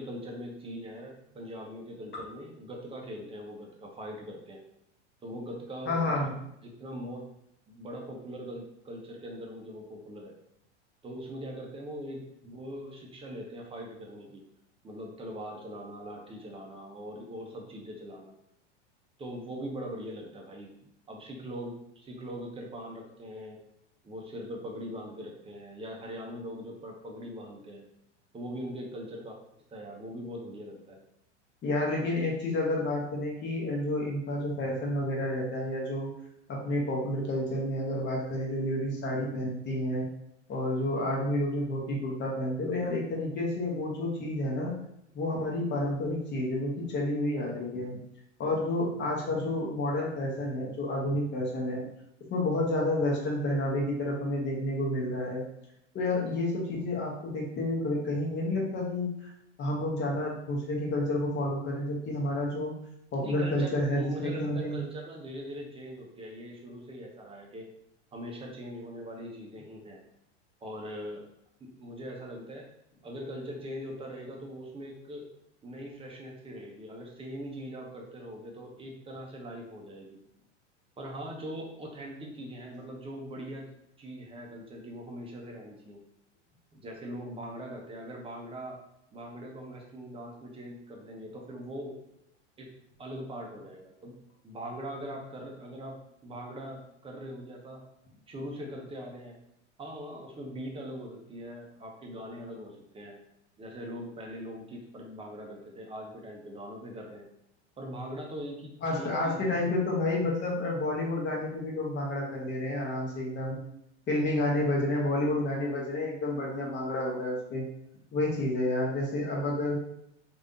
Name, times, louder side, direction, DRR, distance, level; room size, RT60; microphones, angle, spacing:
voice 1, 0.0-4.6 5.2-6.4 6.6-7.2 7.7-10.3 11.0-14.4 14.8-18.3 19.2-20.7 21.1-23.6 24.0-27.9 28.3-29.4 29.7-31.0 63.2-67.7 68.1-70.0 70.6-71.2 71.6-72.7 73.0-75.3 75.6-80.2 81.0-83.7 84.0-86.0 86.7-88.8 89.1-92.0 92.6-92.7 93.0-94.1 94.4-96.0 96.2-97.8 98.3-99.4 99.8-103.2 103.6-107.3 107.8-109.6, equal, 15° right, 0 dB, 0.7 m, -41 dB
voice 2, 5.9-6.3 31.6-36.1 36.5-40.1 40.5-44.8 45.1-48.0 48.4-51.9 52.3-55.4 55.9-59.3 59.6-62.7 63.1-64.8 108.8-113.6 114.1-117.6 118.1-119.8, left 1 dB, 30° left, -2 dB, 1.1 m, -30 dB
3.3 x 2.6 x 2.6 m, 0.77 s
hypercardioid pair, 100°, 36 cm